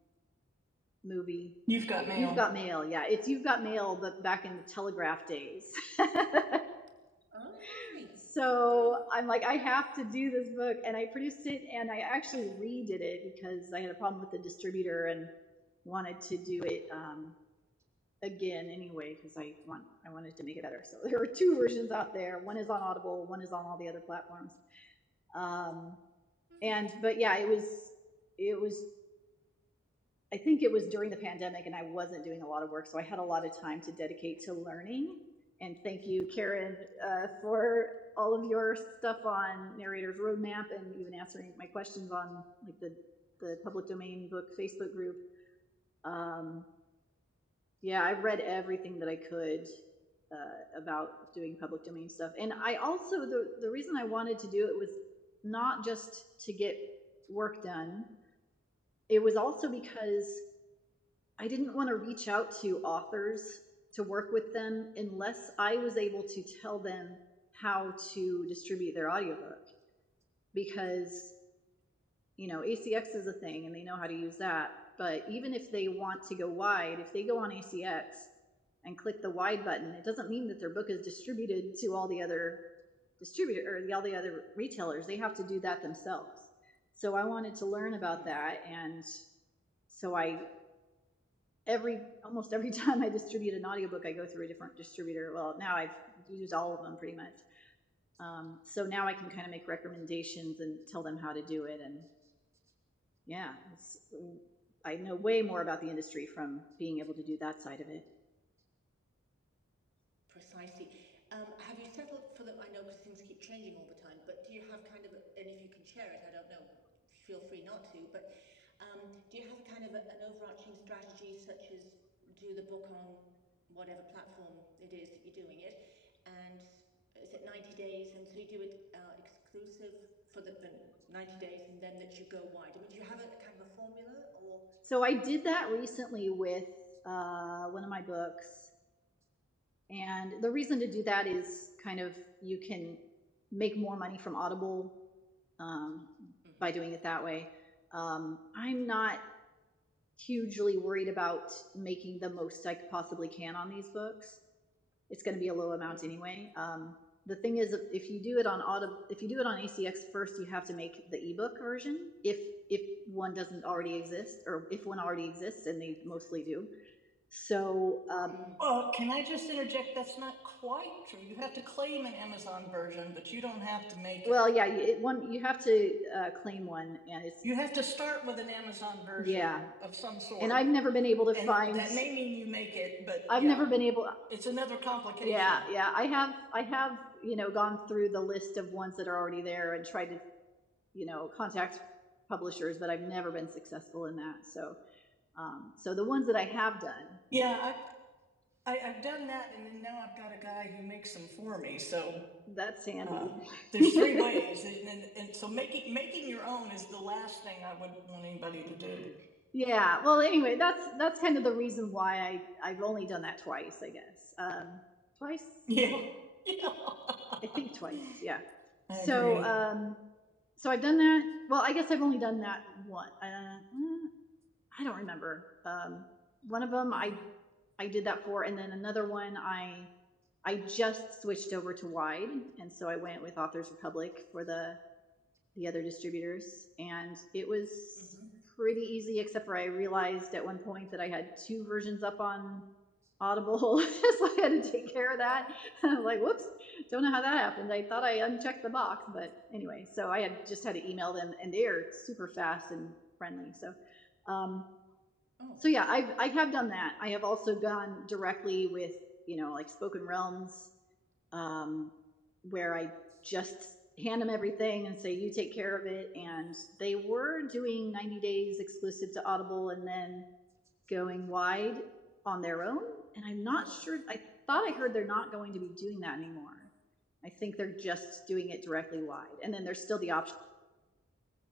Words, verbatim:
movie. You've Got Mail. You've Got Mail, yeah. It's You've Got Mail, but back in the Telegraph days. Oh. So I'm like, I have to do this book, and I produced it, and I actually redid it because I had a problem with the distributor and wanted to do it um, again anyway because I want I wanted to make it better. So there are two versions out there. One is on Audible, one is on all the other platforms. Um, and but yeah, it was it was. I think it was during the pandemic, and I wasn't doing a lot of work, so I had a lot of time to dedicate to learning. And thank you, Karen, uh, for all of your stuff on Narrator's Roadmap and even answering my questions on like the, the public domain book Facebook group. Um, yeah, I read everything that I could uh, about doing public domain stuff. And I also, the, the reason I wanted to do it was not just to get work done. It was also because I didn't want to reach out to authors to work with them unless I was able to tell them how to distribute their audiobook. Because, you know, A C X is a thing and they know how to use that. But even if they want to go wide, if they go on A C X and click the wide button, it doesn't mean that their book is distributed to all the other distributors or all the other retailers. They have to do that themselves. So I wanted to learn about that, and so I, every almost every time I distribute an audiobook, I go through a different distributor. Well, now I've used all of them pretty much. Um, so now I can kind of make recommendations and tell them how to do it, and yeah, it's, I know way more about the industry from being able to do that side of it. Precisely. Um, have you settled for the, I know because things keep changing all the time, but do you have kind of, a, and if you can share it, I don't know, feel free not to, but um, do you have a kind of a, an overarching strategy such as do the book on whatever platform it is that you're doing it, and is it ninety days, and so you do it uh, exclusive for the, the ninety days and then that you go wide? I mean, do you have a kind of a formula? Or? So I did that recently with uh, one of my books, and the reason to do that is kind of you can make more money from Audible um, by doing it that way. Um, I'm not hugely worried about making the most I possibly can on these books. It's going to be a low amount anyway. Um, the thing is, if you do it on Audible, if you do it on A C X first, you have to make the ebook version. If if one doesn't already exist, or if one already exists, and they mostly do. So, um, well, can I just interject? That's not quite true. You have to claim an Amazon version, but you don't have to make it. Well, yeah, it, one you have to uh, claim one, and it's you have to start with an Amazon version yeah. of some sort. And I've never been able to and find. That may mean you make it, but I've yeah, never been able. It's another complication. Yeah, yeah. I have, I have, you know, gone through the list of ones that are already there and tried to, you know, contact publishers, but I've never been successful in that. So. Um, so the ones that I have done. Yeah, I've, I, I've done that, and then now I've got a guy who makes them for me. So that's handy. Uh, there's three ways, and, and, and so making making your own is the last thing I would want anybody to do. Yeah. Well, anyway, that's that's kind of the reason why I I've only done that twice, I guess. Um, twice. Yeah. yeah. I think twice. Yeah. I so agree. um, so I've done that. Well, I guess I've only done that one. Uh, I don't remember. Um, one of them I I did that for, and then another one I I just switched over to wide, and so I went with Authors Republic for the the other distributors, and it was mm-hmm. pretty easy, except for I realized at one point that I had two versions up on Audible, so I had to take care of that. I'm like, whoops, don't know how that happened. I thought I unchecked the box, but anyway, so I had just had to email them, and they are super fast and friendly. So. Um, so yeah, I've, I have done that. I have also gone directly with, you know, like Spoken Realms, um, where I just hand them everything and say, you take care of it. And they were doing ninety days exclusive to Audible and then going wide on their own. And I'm not sure, I thought I heard they're not going to be doing that anymore. I think they're just doing it directly wide. And then there's still the option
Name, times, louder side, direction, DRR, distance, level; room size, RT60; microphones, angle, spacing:
voice 1, 1.0-1.5 2.2-6.6 7.6-7.9 8.4-15.3 15.9-17.3 18.2-24.9 25.3-26.0 26.6-27.6 28.4-28.8 30.3-35.2 35.6-37.9 38.2-43.0 43.4-45.1 46.0-46.6 47.8-49.8 50.3-54.9 55.4-56.7 57.3-58.1 59.1-60.4 61.4-63.6 63.9-67.2 67.5-69.6 70.5-71.2 72.4-74.7 75.0-78.0 78.8-82.6 83.2-86.3 87.0-89.2 90.0-90.5 91.7-95.9 96.3-97.7 98.2-102.0 103.3-104.4 104.8-108.0 134.9-136.6 137.0-138.5 139.9-142.1 142.4-143.0 143.5-144.9 145.6-146.3 146.6-147.4 147.9-149.2 150.2-154.4 155.2-156.9 157.3-162.4 162.7-166.7 167.3-168.3 174.2-177.3 179.2-179.7 180.4-182.0 183.3-184.1 185.2-190.2 190.9-191.7 192.3-194.7 195.4-197.2 202.5-204.2 208.9-209.2 209.5-214.1 214.4-214.8 215.2-215.4 217.6-218.4 219.0-220.0 220.6-224.1 224.7-226.0 226.4-227.2 227.8-229.9 230.4-234.8 235.6-238.0 238.6-242.6 243.2-252.9 253.2-254.6 255.6-258.9 259.3-260.6 261.3-261.9 262.4-262.9 263.2-263.7 264.0-270.2 270.9-271.8 272.2-274.2 274.5-276.7 277.4-280.3, equal, 5° left, 8 dB, 1.0 m, -35 dB
voice 2, 1.7-2.4 168.6-174.4 177.4-179.5 179.8-180.5 181.3-183.6 184.3-185.6 197.3-197.9 198.7-202.2 203.0-203.4 203.7-209.1 215.7-216.1 216.4-216.9 217.8-218.2 218.9-219.4, right 1 dB, 15° right, 2 dB, 3.2 m, -37 dB
voice 3, 7.3-8.1 8.7-9.0 9.6-9.7 12.3-12.5 26.5-26.8 37.0-37.2 88.1-88.3 110.3-116.8 117.1-122.0 122.3-123.2 123.7-126.8 127.1-130.0 130.3-130.8 131.1-134.6 146.4-146.7 155.9-156.1 163.7-164.3 168.2-168.6 213.0-213.1 226.9-227.2 238.0-238.4 245.3-245.5 255.4-255.7 266.2-266.5 273.5-273.8 274.5-274.6 275.2-275.3 276.6-276.7, right 1 dB, 55° right, 3 dB, 3.7 m, -50 dB
23.5 x 15.5 x 7.1 m, 1.2 s
head